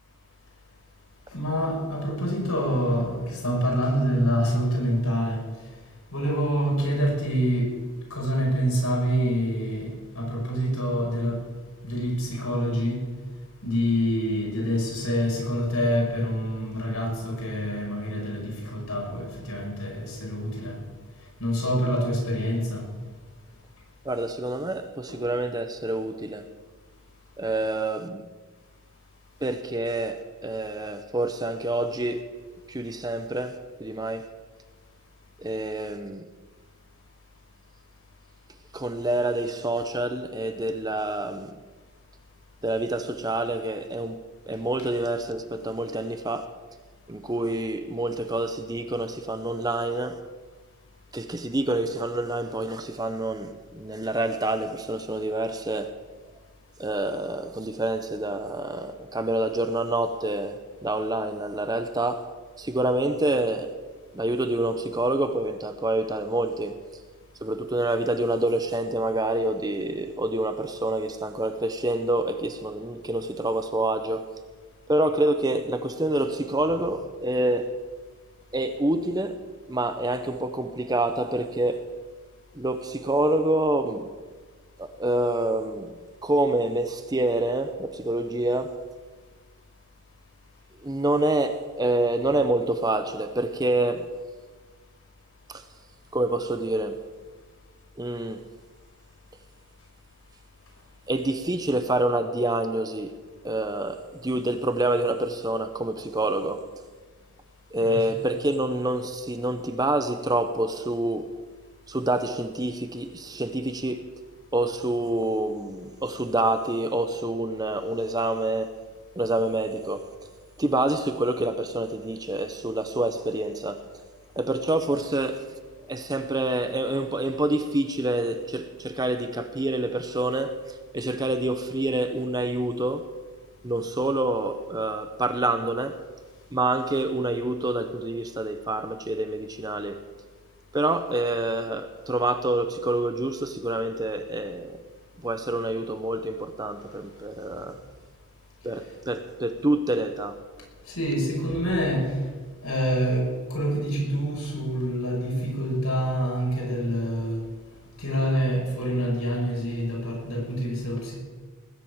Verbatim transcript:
Ma a proposito che stiamo parlando della salute mentale, volevo chiederti cosa ne pensavi a proposito della- degli psicologi di, di adesso, se secondo te per un ragazzo che magari ha delle difficoltà può effettivamente essere utile, non solo per la tua esperienza. Guarda, secondo me può sicuramente essere utile, ehm, perché eh, forse anche oggi, più di sempre, più di mai, ehm, con l'era dei social e della, della vita sociale che è, un- è molto diversa rispetto a molti anni fa, in cui molte cose si dicono e si fanno online, che, che si dicono e che si fanno online, poi non si fanno nella realtà, le persone sono diverse, eh, con differenze da, cambiano da giorno a notte, da online alla realtà. Sicuramente l'aiuto di uno psicologo può aiuta- può aiutare molti, soprattutto nella vita di un adolescente magari o di, o di una persona che sta ancora crescendo e che, sono- che non si trova a suo agio. Però credo che la questione dello psicologo è, è utile, ma è anche un po' complicata perché lo psicologo, ehm, come mestiere, la psicologia, non è, eh, non è molto facile perché, come posso dire, mm, è difficile fare una diagnosi eh, di- del problema di una persona come psicologo, eh, perché non, non si- non ti basi troppo su, su dati scientifici, scientifici o su, o su dati o su un, un esame, un esame medico. Ti basi su quello che la persona ti dice e sulla sua esperienza. E perciò forse è sempre è, è un po', è un po' difficile cer- cercare di capire le persone e cercare di offrire un aiuto, non solo eh, parlandone, ma anche un aiuto dal punto di vista dei farmaci e dei medicinali. Però eh, trovato lo psicologo giusto sicuramente eh, può essere un aiuto molto importante per, per, eh, per- per- per tutte le età. Sì, secondo me eh, quello che dici tu sulla difficoltà anche del tirare fuori una diagnosi da par- dal punto di vista dello psicologo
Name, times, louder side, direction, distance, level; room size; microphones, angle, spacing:
voice 1, 1.3-5.4 6.1-7.8 8.1-11.4 11.8-13.0 13.6-20.8 21.4-22.9 25.1-25.2 45.5-45.6 107.8-108.0 150.9-152.2 152.6-157.4 158.0-161.2, equal, 80° left, 5.8 m, -26 dB
voice 2, 24.0-26.5 27.4-28.2 29.4-32.3 32.7-34.3 35.4-36.3 38.7-41.6 42.6-44.2 44.5-46.5 47.1-50.2 51.1-55.9 56.8-62.3 62.6-63.7 64.1-66.7 67.4-74.3 74.9-77.7 78.5-79.4 79.7-81.8 82.5-84.1 84.8-88.7 90.8-94.0 95.5-95.6 96.1-97.0 98.0-98.4 101.1-103.1 103.4-106.6 107.7-111.3 111.9-114.0 114.5-118.7 119.2-120.0 120.6-123.8 124.4-125.4 125.9-130.6 130.9-133.1 133.6-136.0 136.5-140.0 140.7-144.8 145.2-147.8 148.6-150.4, right 1 dB, 15° right, 0.8 m, -27 dB
19.5 x 7.6 x 8.8 m
head